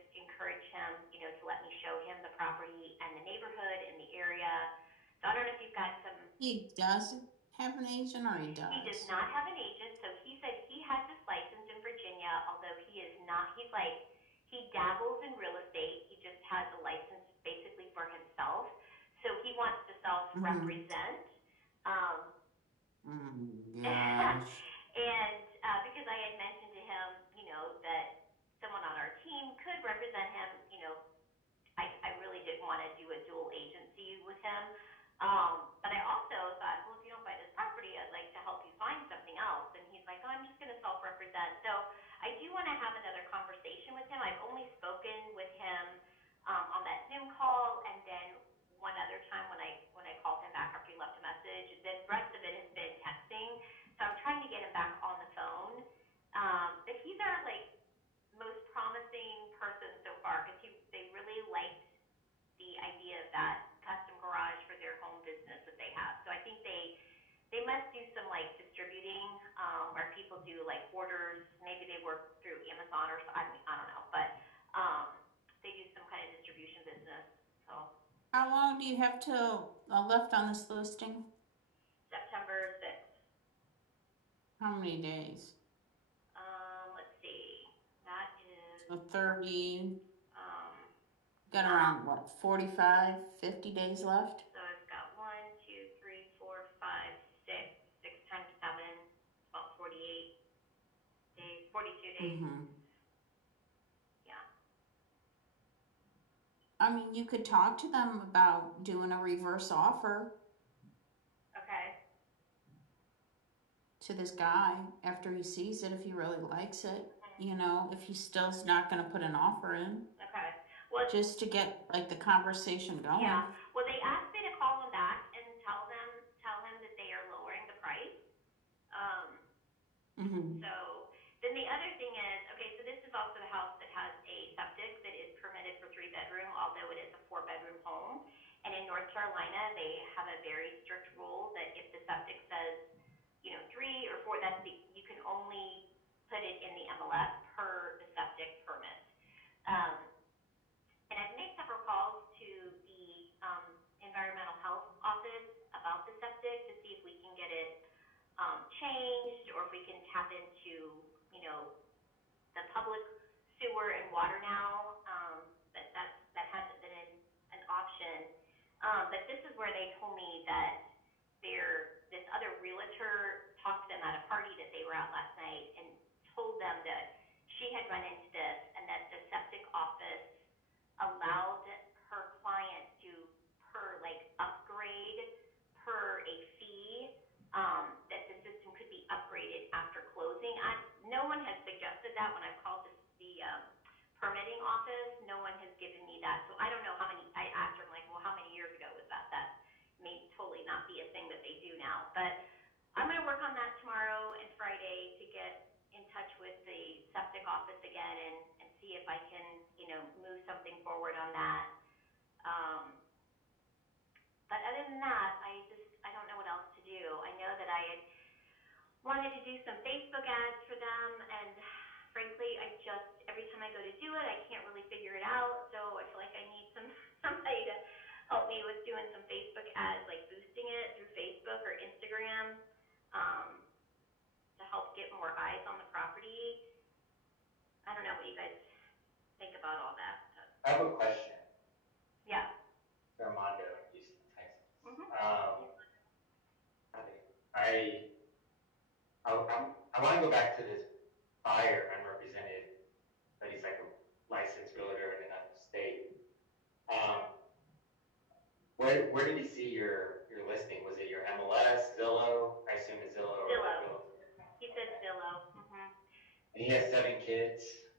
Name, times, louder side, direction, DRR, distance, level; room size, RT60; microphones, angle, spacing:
voice 1, 0.0-6.3 8.4-13.9 14.5-17.2 17.4-21.2 21.8-22.3 23.8-28.1 28.6-31.0 31.8-46.2 46.4-48.4 48.8-55.8 56.3-57.6 58.3-61.7 62.6-63.6 63.8-67.2 67.5-72.2 72.4-75.1 75.6-77.2 77.7-77.9 82.1-82.9 86.3-87.7 88.0-88.9 90.3-90.9 94.5-97.1 97.5-97.6 98.0-99.0 99.5-100.2 101.4-102.3 104.3-104.4 111.5-111.9 112.7-112.8 117.2-117.4 120.2-121.1 123.1-128.1 128.9-129.4 130.6-141.7 142.1-142.8 143.4-145.8 146.3-150.1 151.1-153.7 154.0-155.4 155.8-156.6 156.8-157.7 158.0-158.1 158.4-161.0 161.3-161.7 162.5-163.0 163.6-165.5 165.7-166.1 166.3-167.2 167.5-168.3 168.8-170.7 171.4-171.9 172.1-175.9 176.3-177.0 177.5-180.2 181.0-181.8 182.0-183.3 183.6-185.3 185.8-187.1 187.5-192.8 193.2-193.7 194.2-202.7 202.9-205.5 205.9-211.7 212.4-212.9 214.5-216.6 216.8-218.3 218.7-223.0 223.3-232.6 233.1-233.6 234.6-236.5 237.8-238.9 239.4-240.5 242.3-242.5 244.8-245.1 245.6-245.7 257.0-257.3 263.5-263.9 264.6-266.3, right 1 dB, 5° right, -1 dB, 0.4 m, -42 dB
voice 2, 6.4-7.2 7.6-9.0 20.4-20.8 23.0-24.4 78.3-81.3 84.6-85.5 88.9-90.0 91.5-94.3 102.2-102.7 106.8-110.3 114.0-117.0 117.4-120.0 121.1-123.4 130.2-130.6, right 6 dB, 85° right, 9 dB, 0.3 m, -34 dB
voice 3, 240.6-241.4 243.2-243.8 244.4-244.5 245.1-245.6 246.9-247.1 247.5-248.0 249.2-249.7 249.9-250.8 251.4-252.6 253.4-253.8 254.3-255.4 255.7-256.0 256.9-257.2 258.8-263.9 264.4-264.5 264.9-265.0 266.5-267.8, equal, 90° left, -5 dB, 1.1 m, -35 dB
2.3 x 2.2 x 2.8 m, 0.65 s
head